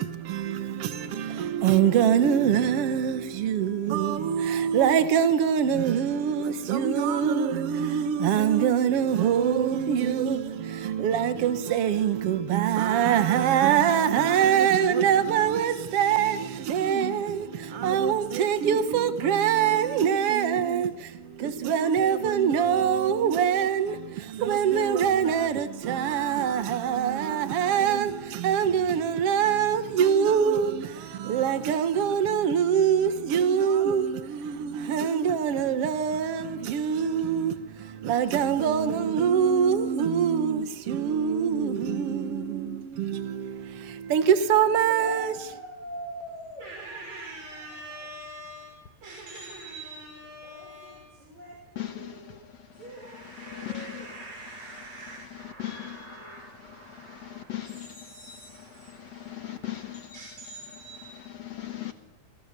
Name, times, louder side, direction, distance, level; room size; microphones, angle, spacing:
voice 1, 0.0-45.3, right 8 dB, 65° right, 1.4 m, -24 dB
voice 2, 44.8-52.4 52.7-57.4 58.0-61.3, right 1 dB, 45° right, 7.1 m, -43 dB
voice 3, 51.8-54.3 55.2-61.9, left 13 dB, 65° left, 1.6 m, -40 dB
30.0 x 29.0 x 6.8 m
omnidirectional pair, 4.6 m